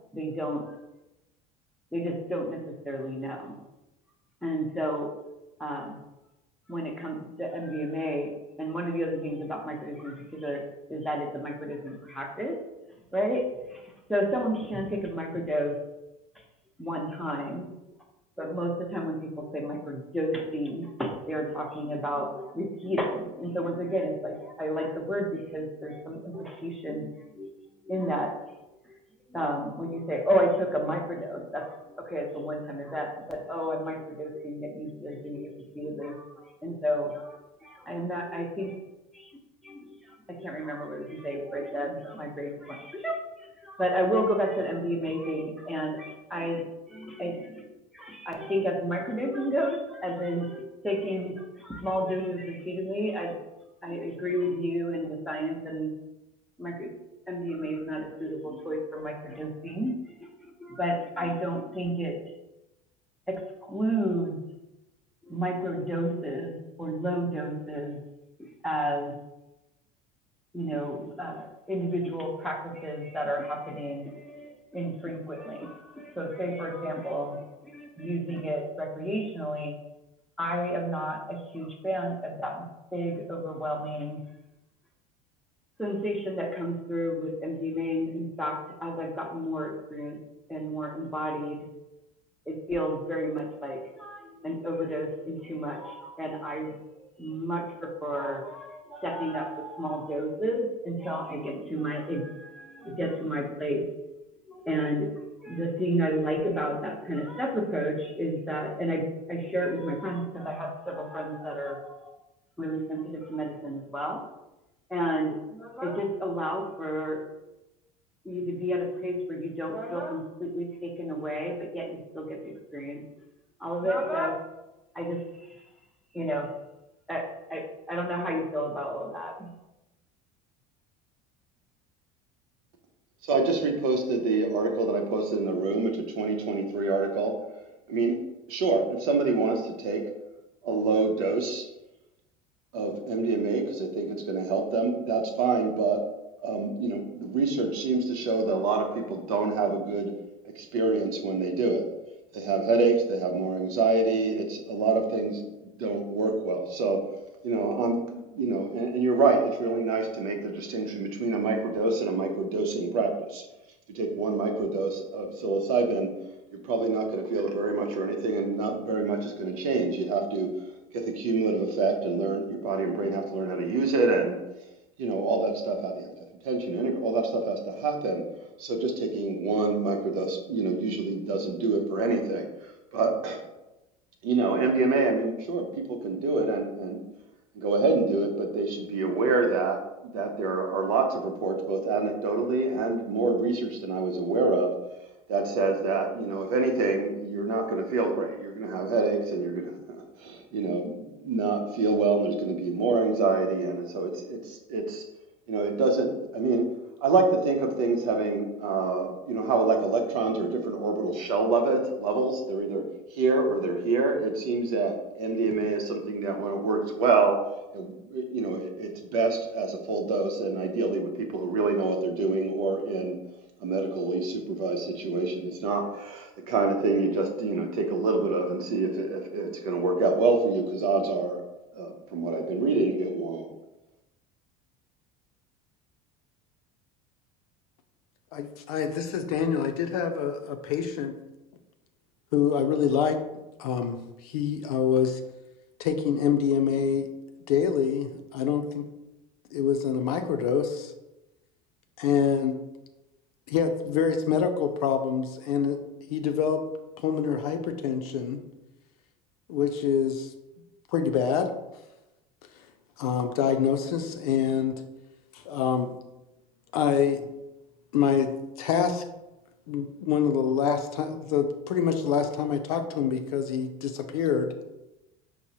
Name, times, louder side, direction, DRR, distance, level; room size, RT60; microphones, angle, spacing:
voice 1, 0.1-0.8 1.9-3.6 4.4-5.1 5.6-6.0 6.7-8.3 8.6-10.6 10.9-12.6 13.1-15.8 16.8-17.7 18.4-27.5 27.8-28.5 29.3-38.8 39.1-39.3 39.6-47.7 47.9-53.4 53.8-55.9 56.6-56.9 57.3-62.2 63.3-64.4 65.2-68.0 68.4-69.2 70.5-79.8 80.4-82.6 82.9-84.2 85.8-90.2 90.5-91.7 92.5-103.9 104.5-112.1 112.6-114.2 114.9-117.2 118.2-123.0 123.6-124.4 124.9-125.6 126.1-126.5 127.1-129.5, equal, ahead, 0 dB, 0.7 m, -32 dB
voice 2, 133.2-137.3 137.9-138.2 138.5-140.0 140.6-141.7 142.7-146.0 146.4-150.1 150.6-151.8 152.3-155.4 155.8-157.0 157.4-163.4 163.9-166.1 166.5-170.5 170.9-174.4 175.0-176.1 176.4-178.2 178.6-182.5 182.9-183.4 184.2-187.0 187.5-194.7 195.3-199.7 200.2-205.0 205.5-206.7 207.0-212.8 213.1-217.4 217.7-223.2 223.6-231.4 231.7-233.5, right 3 dB, 80° right, 3 dB, 0.6 m, -26 dB
voice 3, 238.3-241.1 242.3-243.2 243.6-245.2 245.8-247.1 247.5-248.9 249.5-250.9 252.0-252.6 253.5-255.8 256.1-256.6 257.0-258.4 259.5-260.3 260.9-261.5 263.0-264.8 265.3-265.9 266.7-267.3 267.9-269.0 269.7-274.5, left 7 dB, 85° left, 7 dB, 0.4 m, -26 dB
4.7 x 2.0 x 2.7 m, 0.96 s
hypercardioid pair, 85°, 18 cm